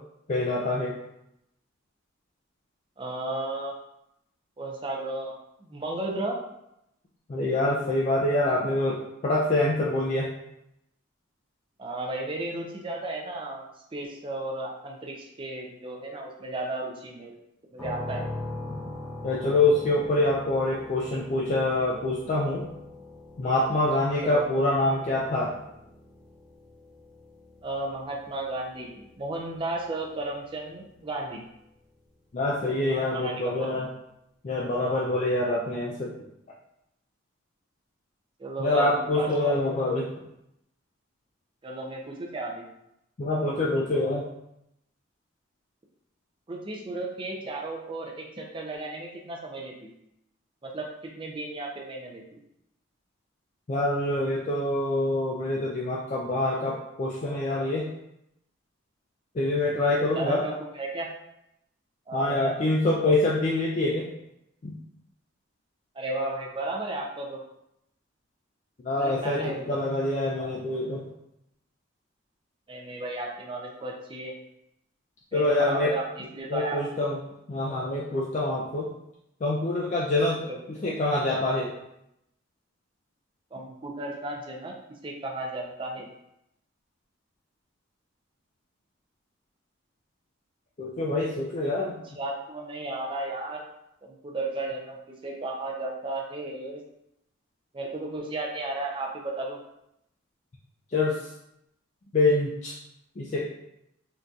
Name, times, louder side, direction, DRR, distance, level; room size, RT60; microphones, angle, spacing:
voice 1, 0.3-0.9 7.3-10.3 18.7-18.8 19.2-22.7 23.4-25.6 32.3-33.9 34.4-36.1 38.6-40.1 43.2-44.2 53.7-57.9 59.3-60.4 62.1-64.1 64.6-64.8 68.8-71.1 75.3-75.9 76.5-77.2 77.5-78.9 79.4-80.4 80.7-81.7 90.8-92.0 100.9-101.3 102.1-102.8 103.2-103.4, left 2 dB, 35° left, -4 dB, 0.3 m, -25 dB
voice 2, 3.0-3.7 4.6-5.3 5.6-6.4 11.8-13.6 13.9-17.4 17.7-18.3 24.2-24.6 27.6-31.4 32.9-33.9 38.4-40.0 41.6-42.7 46.5-49.9 50.6-52.4 60.1-61.1 62.1-62.5 65.9-67.4 69.0-69.8 72.7-74.3 75.3-76.8 80.5-80.6 83.5-84.7 85.0-86.1 92.2-93.6 94.0-95.0 95.2-96.8 97.7-99.6, right 2 dB, 25° right, 0 dB, 0.4 m, -34 dB
sound 1, 17.8-31.5, left 2 dB, ahead, 0.8 m, -42 dB
3.7 x 2.6 x 2.3 m, 0.82 s
head